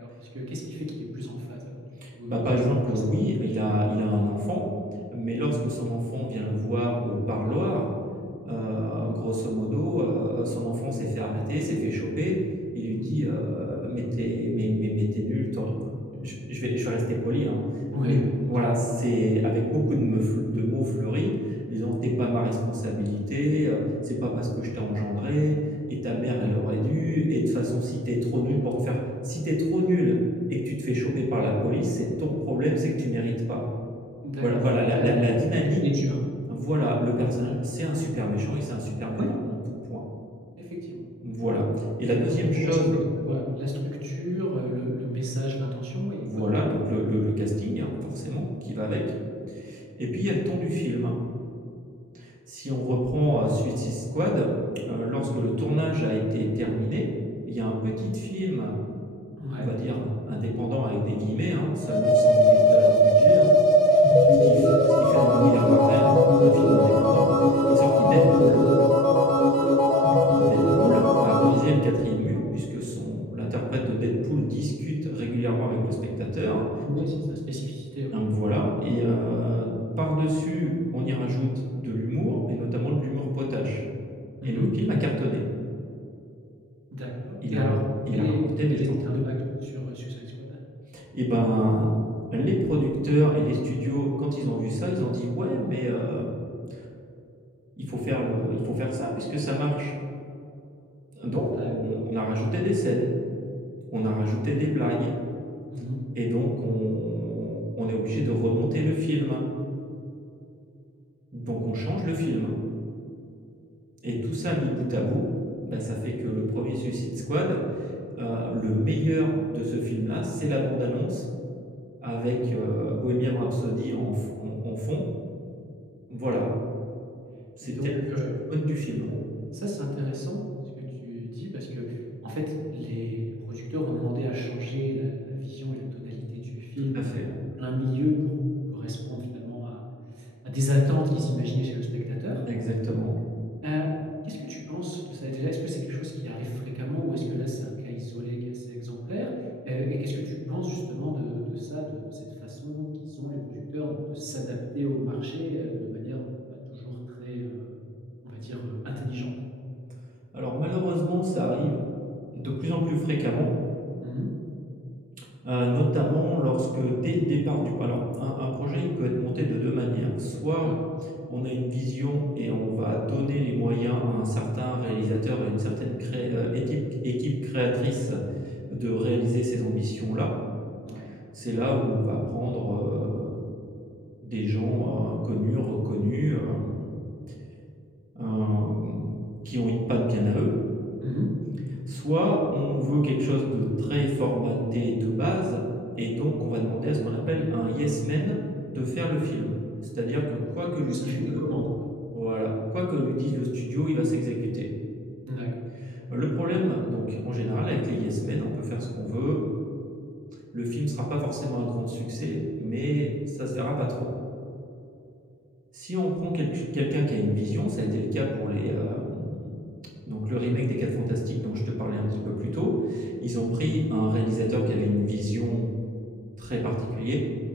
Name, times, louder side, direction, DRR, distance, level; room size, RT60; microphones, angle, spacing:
voice 1, 0.0-1.8 2.2-3.2 12.9-13.1 17.9-18.3 28.4-28.9 34.2-35.1 35.8-36.2 39.1-39.3 40.6-41.0 42.1-42.8 43.2-46.5 59.4-59.7 68.0-68.2 76.8-78.1 84.4-84.7 86.9-87.8 88.1-89.3 89.6-90.6 101.3-102.0 105.7-106.0 127.6-128.4 129.1-129.2 129.5-130.4 130.8-138.3 138.7-139.8 140.1-142.4 143.6-143.9 144.2-156.2 156.5-157.8 158.2-159.3 164.0-164.3 170.6-170.8 180.9-181.1 191.0-191.3 200.1-200.4 200.9-201.7 205.3-205.5 222.0-222.1 223.2-223.4, left 1 dB, 75° right, -1 dB, 1.2 m, -31 dB
voice 2, 2.0-4.7 5.1-7.9 8.5-12.4 12.7-17.6 18.0-18.2 18.5-25.6 25.9-29.0 29.2-30.2 30.5-33.6 34.4-35.8 36.5-39.2 39.4-39.5 39.9-40.0 41.2-41.7 42.0-43.0 46.2-49.0 49.5-51.1 52.1-54.5 54.9-57.1 57.5-58.7 59.6-63.5 64.4-64.7 65.0-66.1 66.4-68.6 70.3-76.7 78.1-81.5 81.8-83.8 84.4-85.4 87.4-87.7 88.1-88.2 88.6-89.2 90.9-91.9 92.3-96.4 96.7-96.8 97.8-99.9 101.2-103.1 103.9-105.1 106.1-109.4 111.3-112.5 114.0-115.2 115.6-117.9 118.2-121.2 122.0-125.0 126.1-126.5 127.6-127.7 128.5-129.1 136.9-137.2 142.5-143.1 160.3-161.8 162.3-163.5 165.4-170.7 171.3-178.2 178.7-180.3 181.0-181.1 181.3-183.4 184.2-186.9 188.1-189.1 189.4-190.5 191.9-195.6 196.0-198.4 198.7-199.5 199.9-200.2 200.5-201.4 202.1-204.7 206.1-209.4 210.5-213.1 213.4-214.1 215.7-219.5 220.1-225.7 226.4-227.2, equal, 40° right, -2 dB, 1.1 m, -27 dB
sound 1, 61.8-71.6, left 1 dB, 5° left, 1.1 m, -19 dB
8.9 x 5.4 x 2.3 m, 2.6 s
head